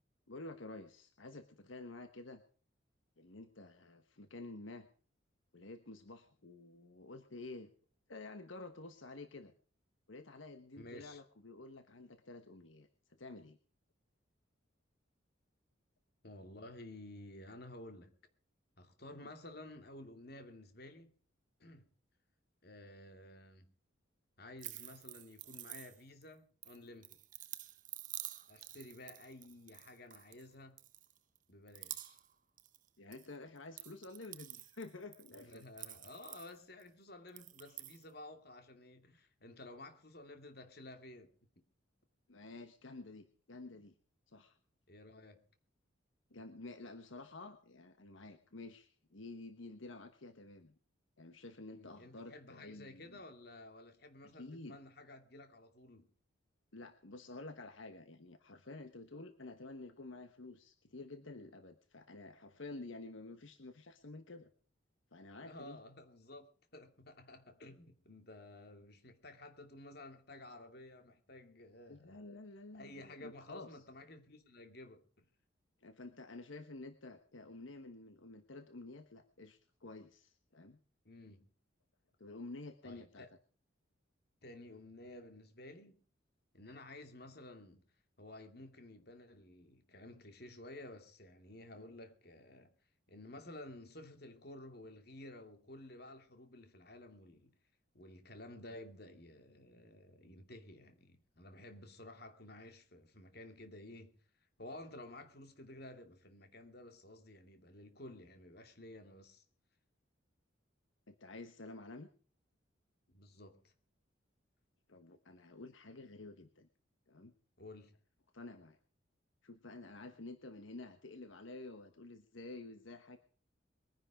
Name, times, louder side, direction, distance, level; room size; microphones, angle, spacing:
voice 1, 0.3-2.4 3.2-4.9 5.5-7.7 8.1-9.5 10.1-12.9 13.2-13.6 33.0-35.7 42.3-43.9 44.3-44.6 46.3-50.7 51.2-53.2 54.3-54.8 56.7-64.5 65.1-65.8 71.9-73.8 75.8-80.8 82.2-83.3 91.7-91.9 111.1-112.1 114.9-116.7 117.1-117.3 118.3-118.8 119.4-123.2, left 2 dB, 75° left, 1.3 m, -50 dB
voice 2, 10.8-11.2 16.2-18.1 18.8-21.1 21.6-21.9 22.6-23.7 24.4-27.2 28.5-30.8 31.5-32.2 35.4-41.3 44.9-45.4 51.7-56.1 65.4-72.3 72.7-75.3 81.0-81.5 82.8-83.3 84.4-86.0 86.5-87.8 88.2-92.7 93.1-97.6 97.9-104.1 104.6-109.4 113.1-113.7 117.6-117.9, left 1 dB, 50° left, 2.5 m, -53 dB
sound 1, 24.6-26.2 26.6-30.5 30.8-31.4 31.7-33.3 33.6-36.9 37.3-38.0, right 14 dB, 40° right, 0.8 m, -49 dB
22.0 x 10.5 x 5.0 m
head